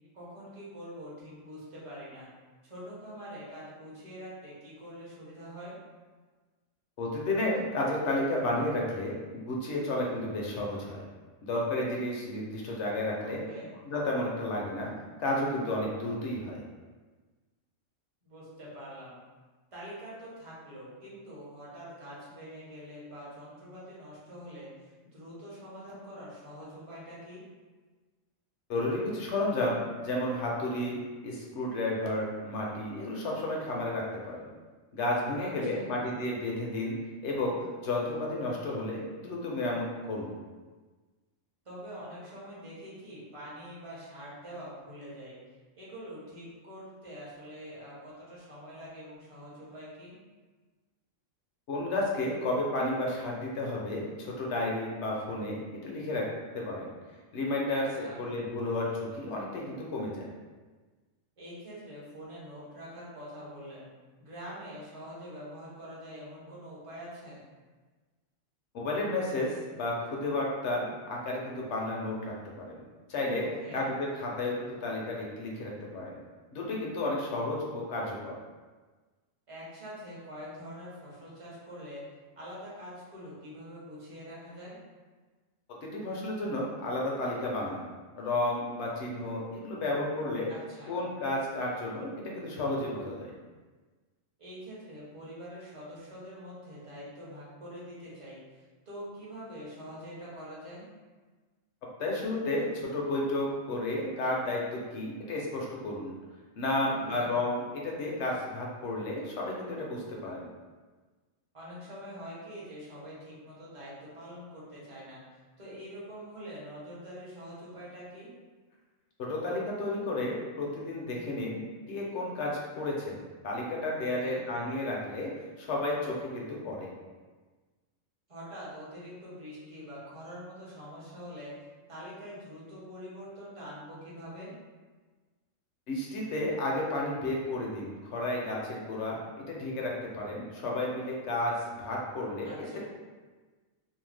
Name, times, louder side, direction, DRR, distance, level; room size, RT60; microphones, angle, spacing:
voice 1, 0.1-2.3 2.6-5.8 13.2-13.7 18.2-19.2 19.7-27.4 35.4-35.9 41.6-45.4 45.8-50.2 57.7-58.3 61.4-63.9 64.2-67.5 73.4-73.8 79.5-82.0 82.4-84.8 90.5-91.0 94.4-100.9 106.8-107.3 111.5-115.2 115.6-118.3 124.0-124.4 128.3-131.5 131.9-134.5 142.4-142.8, equal, 30° right, -7 dB, 0.7 m, -45 dB
voice 2, 7.0-11.0 11.4-13.4 13.8-14.9 15.2-16.6 28.7-34.5 34.9-37.0 37.2-37.6 37.8-40.3 51.7-56.3 56.5-56.9 57.3-57.9 58.2-60.3 68.7-72.8 73.1-73.5 73.7-76.2 76.5-78.3 85.8-87.9 88.2-90.5 90.9-93.3 102.0-106.1 106.6-110.5 119.2-121.6 121.9-125.3 125.6-126.9 135.9-142.8, left 2 dB, 65° left, -2 dB, 0.8 m, -32 dB
2.7 x 2.1 x 3.2 m, 1.3 s
omnidirectional pair, 1.4 m